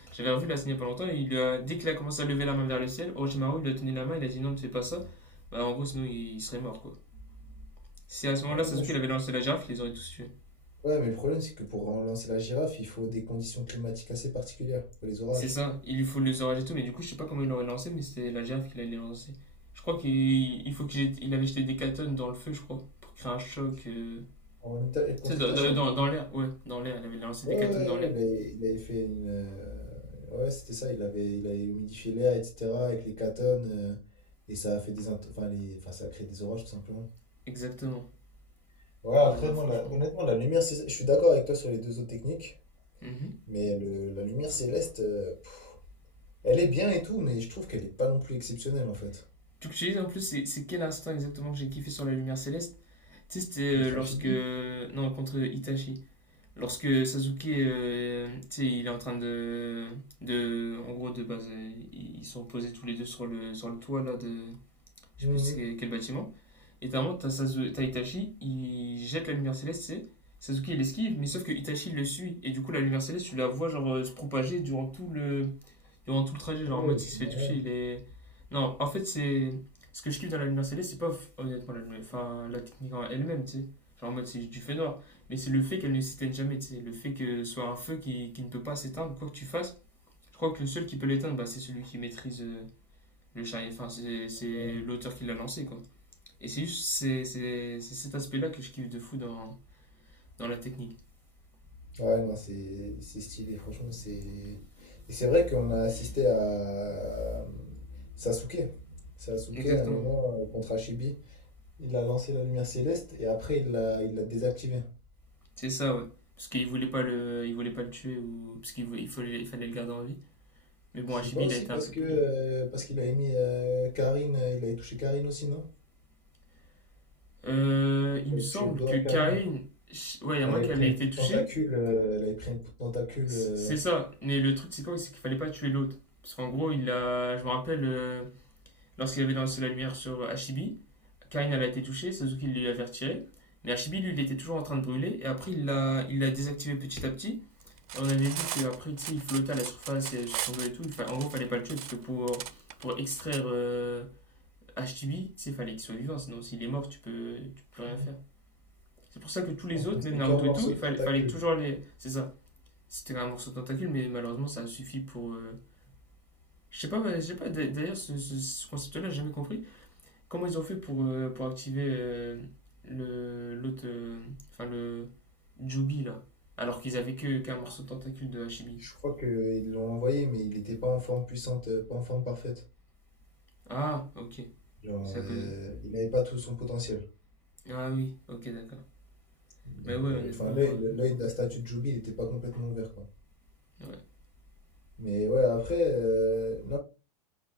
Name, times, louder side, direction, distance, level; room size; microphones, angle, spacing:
voice 1, 0.0-7.0 8.1-10.3 15.3-19.4 19.7-24.3 25.2-28.1 37.5-38.0 39.3-39.5 39.8-40.0 43.0-43.3 49.6-52.7 53.1-56.0 56.6-64.6 65.3-70.1 70.4-75.6 76.1-78.1 78.5-79.6 79.9-83.7 84.0-89.7 90.3-92.7 93.3-95.8 96.4-99.6 100.4-100.9 109.5-110.0 115.6-116.1 116.4-120.2 120.9-121.8 122.1-122.2 127.4-129.6 129.9-131.4 133.3-136.0 136.2-138.3 139.0-140.8 141.3-143.2 143.6-154.1 154.8-158.2 159.1-162.3 162.9-165.6 166.7-169.9 170.3-172.5 172.8-175.1 175.6-176.2 176.6-178.8 183.7-184.5 185.0-185.6 187.6-188.8 189.9-191.0 193.8-194.0, right 1 dB, 10° left, 1.1 m, -32 dB
voice 2, 8.5-8.9 10.8-15.5 24.6-25.7 27.4-34.0 34.5-37.1 39.0-42.5 43.5-45.8 46.4-49.2 53.7-54.4 65.2-65.6 76.6-77.5 94.5-94.7 101.9-111.4 111.8-114.9 121.1-125.7 128.3-129.3 130.4-133.7 157.8-158.1 159.7-161.3 178.8-182.6 184.8-187.0 189.6-193.0 195.0-196.8, left 2 dB, 35° left, 1.5 m, -30 dB
Cutlery silverware, 147.8-153.4, right 13 dB, 60° right, 0.4 m, -38 dB
5.6 x 2.5 x 2.5 m
hypercardioid pair, 140°, 21 cm